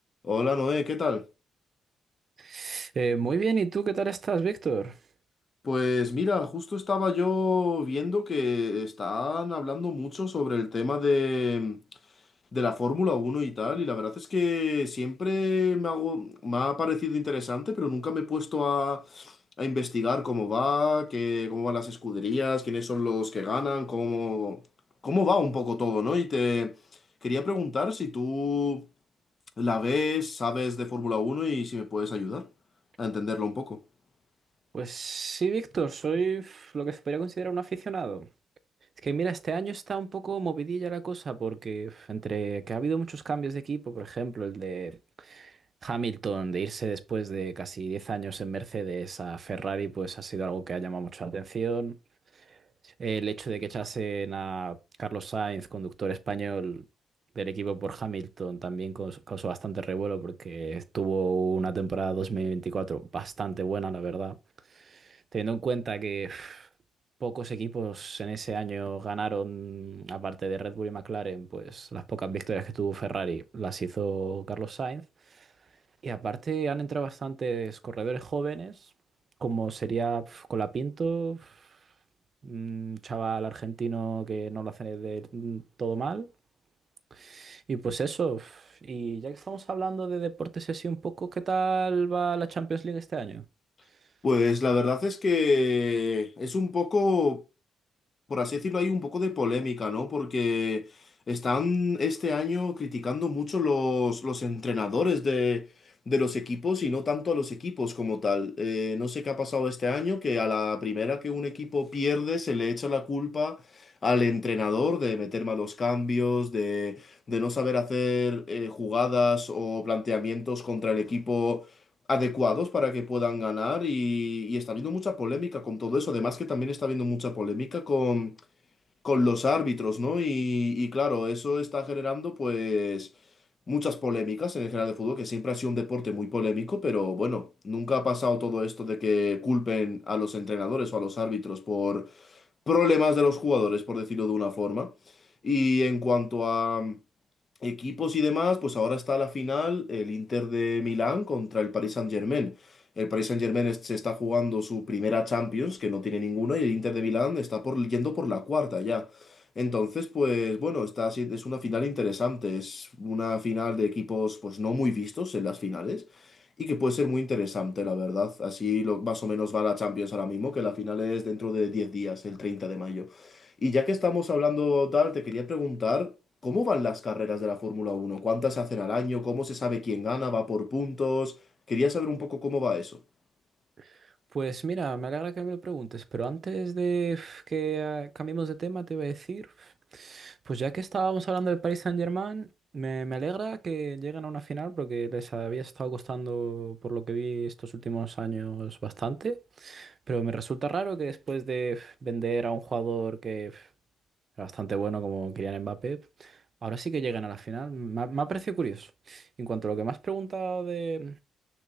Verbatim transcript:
Hola Noé, ¿qué tal? Eh, muy bien, ¿y tú qué tal estás, Víctor? Pues mira, justo estaba yo viendo que están hablando mucho sobre el tema de, de la Fórmula Uno y tal, y la verdad es que siempre me hago, me ha parecido interesante, pero nunca me he puesto a, a investigar cómo va, qué, cómo van las escuderías, quiénes son los que ganan, cómo, cómo va un poco todo, ¿no? Y te quería preguntar si tú la ves, sabes de Fórmula Uno y si me puedes ayudar a entenderlo un poco. Pues sí, Víctor, soy f- lo que se podría considerar un aficionado. Es que mira, este año está un poco movidilla la cosa porque f, entre que ha habido muchos cambios de equipo, por ejemplo, el de Hamilton de irse después de casi diez años en Mercedes a Ferrari, pues ha sido algo que ha llamado mucho la atención. El hecho de que echasen a Carlos Sainz, conductor español del equipo por Hamilton, también caus- causó bastante revuelo porque tuvo una temporada dos mil veinticuatro bastante buena, la verdad. Teniendo en cuenta que uf, pocos equipos en ese año ganaron, aparte de Red Bull y McLaren, pues las pocas victorias que tuvo Ferrari las hizo Carlos Sainz. Y aparte han entrado bastantes corredores jóvenes, como sería uf, Colapinto, uf, un chaval argentino que no lo hace de todo mal. Y pues eso, uf, y ya que estamos hablando de deportes así un poco, ¿qué tal va la Champions League este año? Pues la verdad es que es un poco, por así decirlo, hay un poco de polémica, ¿no? Porque están este año criticando mucho los, los entrenadores de, de los equipos y no tanto a los equipos como tal. Eh, no sé qué ha pasado este año, que a la primera que un equipo pierde se le echa la culpa al entrenador de meter malos cambios, de, de no saber hacer eh, jugadas o planteamientos contra el equipo adecuados para que puedan ganar y, y está habiendo mucha polémica con todo eso. Además que también está habiendo mucha polémica con, con los árbitros, ¿no? Y, y claro, eso está generando pues muchas polémicas en el general de fútbol, que siempre ha sido un deporte muy polémico, pero bueno, nunca ha pasado todo esto de que culpen a los entrenadores o a los árbitros por problemas de los jugadores, por decirlo de una forma. Y en cuanto a equipos y demás, pues ahora está la final, el Inter de Milán contra el Paris Saint-Germain. El Paris Saint-Germain es- se está jugando su primera Champions, que no tiene ninguna, y el Inter de Milán está por, yendo por la cuarta ya. Entonces, pues bueno, está, así- es una final interesante, es una final de equipos pues no muy vistos en las finales y que puede ser muy interesante, la verdad. Así lo, más o menos va la Champions ahora mismo, que la final es dentro de diez días, el treinta de mayo. Y ya que estamos hablando tal, te quería preguntar, ¿cómo van las carreras de la Fórmula Uno? ¿Cuántas se hacen al año? ¿Cómo se sabe quién gana? ¿Va por puntos? Quería saber un poco cómo va eso. Pues mira, me alegra que me lo preguntes, pero antes de uf, que eh, cambiemos de tema, te iba a decir, pues ya que estábamos hablando del Paris Saint-Germain, me, me alegra que lleguen a una final porque les había estado costando, por lo que vi estos últimos años, bastante, pero me resulta raro que después de uf, vender a un jugador que uf, era bastante bueno como Kylian Mbappé, ahora sí que lleguen a la final. Me ha, me ha parecido curioso. En cuanto a lo que me has preguntado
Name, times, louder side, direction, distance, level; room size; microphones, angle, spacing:
voice 1, 0.2-1.2 5.6-11.8 12.5-24.6 25.0-26.7 27.2-28.8 29.6-32.5 33.0-33.8 94.2-97.4 98.3-100.9 101.3-105.7 106.1-121.7 122.1-128.4 129.0-133.1 133.7-142.4 142.7-144.9 145.4-147.0 147.6-152.6 153.0-166.0 166.6-176.1 176.4-181.4 181.7-183.0, left 4 dB, 40° left, 0.8 m, -28 dB
voice 2, 2.4-5.0 34.7-38.3 39.0-52.0 52.5-52.6 52.8-56.8 57.4-64.4 64.7-66.7 67.2-75.0 75.4-75.5 76.0-78.8 79.4-81.6 82.4-86.3 87.1-93.4 183.8-184.0 184.3-192.5 192.7-203.7 204.4-211.2, right 5 dB, 45° right, 0.6 m, -32 dB
6.4 x 3.1 x 2.6 m
cardioid pair, 90°, 0 cm